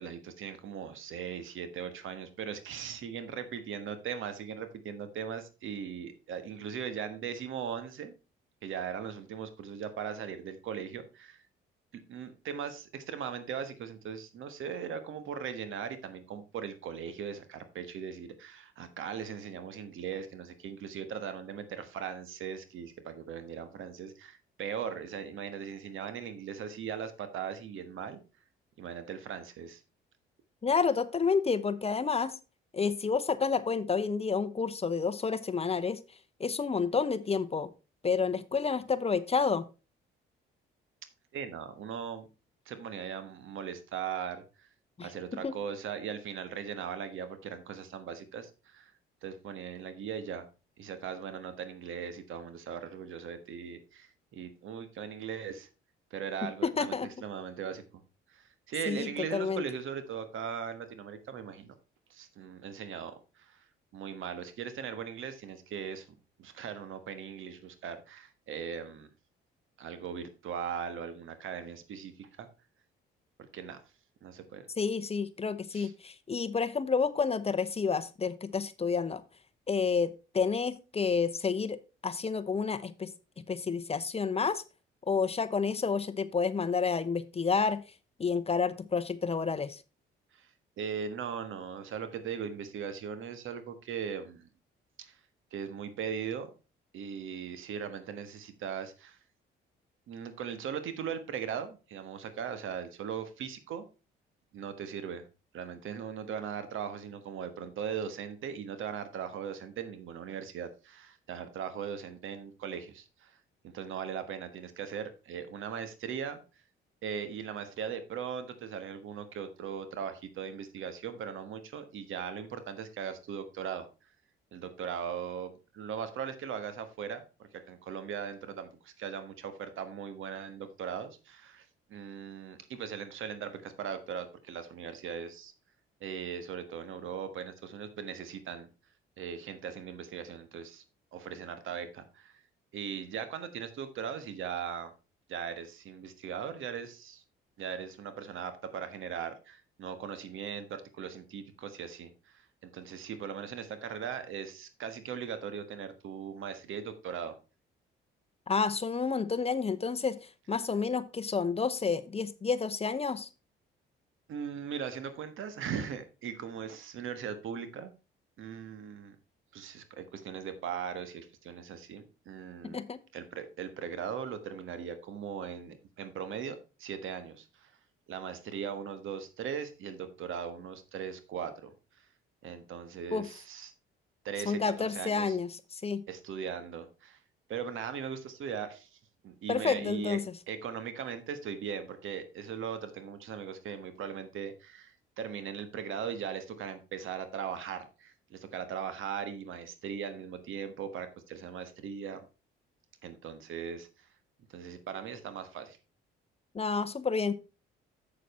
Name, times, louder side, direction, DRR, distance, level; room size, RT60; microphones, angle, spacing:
voice 1, 0.0-8.1 8.6-11.4 12.1-28.2 28.8-29.8 41.3-42.3 42.7-44.7 45.0-48.9 49.2-50.5 50.8-55.7 56.1-57.8 58.3-61.7 62.1-63.6 63.9-66.1 66.4-69.1 69.8-72.5 73.5-73.8 74.2-74.7 75.7-75.9 90.4-90.5 90.8-94.5 95.0-95.2 95.5-96.5 96.9-99.2 100.1-103.9 104.5-105.3 105.5-113.4 113.6-116.4 117.0-123.9 124.5-131.6 131.9-135.5 136.0-138.7 139.2-140.8 141.1-142.3 142.7-144.9 145.3-147.2 147.6-157.4 164.3-167.9 168.4-169.2 169.5-172.8 173.1-177.7 178.1-181.7 182.4-183.7 184.2-185.4 186.1-187.2 187.5-188.9 189.2-190.2 190.5-202.2 203.0-203.9 204.5-205.8, right 7 dB, 70° right, 11 dB, 1.4 m, -39 dB
voice 2, 30.6-32.3 32.7-36.0 36.4-37.7 38.0-39.6 45.0-45.1 45.4-45.5 56.6-57.1 58.9-59.6 74.8-79.2 79.7-81.8 82.0-83.1 83.5-84.6 85.1-87.8 88.2-89.8 158.5-160.2 160.5-163.3 172.6-173.0 183.1-183.3 184.5-186.0 189.5-190.2 206.5-207.3, left 5 dB, 30° left, 13 dB, 0.7 m, -30 dB
7.5 x 6.9 x 4.2 m, 0.31 s
supercardioid pair, 75°, 21 cm